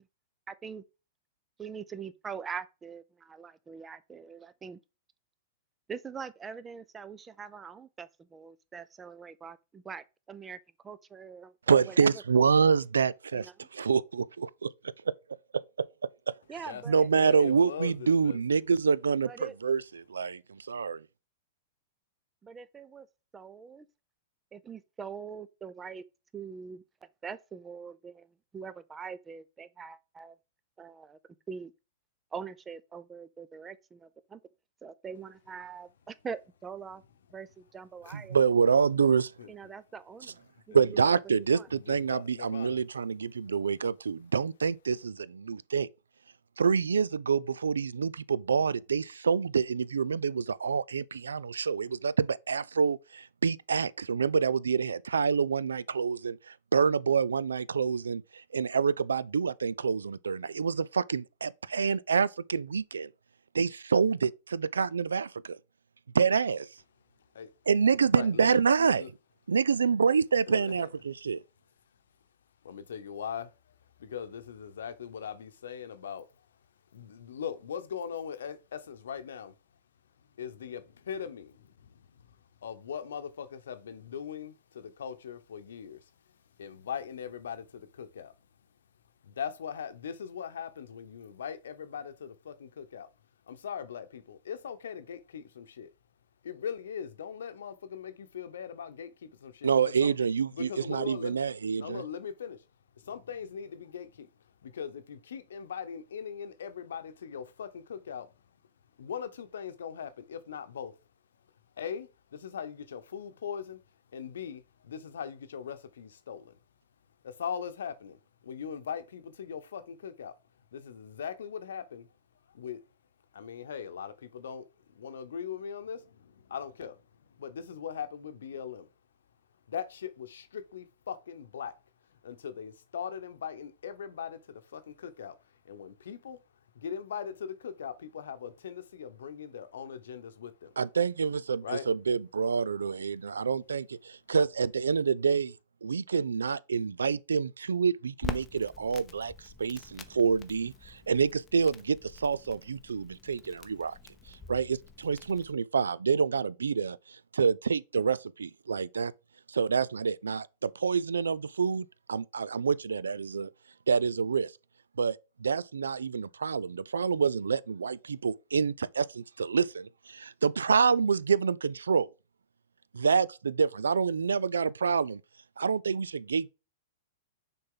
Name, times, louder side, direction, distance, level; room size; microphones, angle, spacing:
voice 1, 0.5-0.8 1.6-4.8 5.9-12.7 13.3-13.7 16.5-17.5 19.3-19.5 22.4-23.1 23.3-23.9 24.5-26.0 26.3-26.8 27.2-30.4 30.8-31.2 31.5-31.7 32.3-34.4 34.8-37.0 37.3-38.6 39.5-40.3 40.7-41.7, right 6 dB, 20° right, 0.6 m, -43 dB
voice 2, 11.7-14.7 15.5-15.9 16.3-16.4 16.9-21.0 38.1-39.3 40.7-45.9 46.6-63.1 63.5-65.6 66.1-66.7 67.7-69.1 69.5-71.4 99.6-102.0 140.8-145.5 145.8-154.0 154.3-157.0 157.3-159.1 159.5-163.5 163.9-164.5 165.0-172.1 172.9-175.2 175.6-176.5, right 6 dB, 85° right, 0.3 m, -27 dB
voice 3, 16.6-18.7 38.0-38.2 39.4-39.7 40.7-41.0 41.2-41.3 41.6-42.8 45.0-45.1 67.3-67.5 68.1-69.1 70.5-70.9 72.6-76.3 76.9-79.5 80.4-82.3 82.6-86.1 86.6-88.3 89.2-93.1 93.5-95.9 96.4-100.2 100.5-101.4 101.8-102.6 103.0-104.3 104.6-108.3 109.0-111.0 111.8-113.8 114.1-116.5 117.2-120.3 120.7-122.1 122.5-122.8 123.3-124.6 124.9-128.9 129.7-131.8 132.1-135.4 135.6-136.4 136.7-140.7 141.6-141.9, left 7 dB, 75° left, 0.9 m, -40 dB
Crackle, 148.2-155.5, left 5 dB, 20° left, 0.7 m, -45 dB
6.6 x 4.2 x 3.8 m
hypercardioid pair, 115°, 0 cm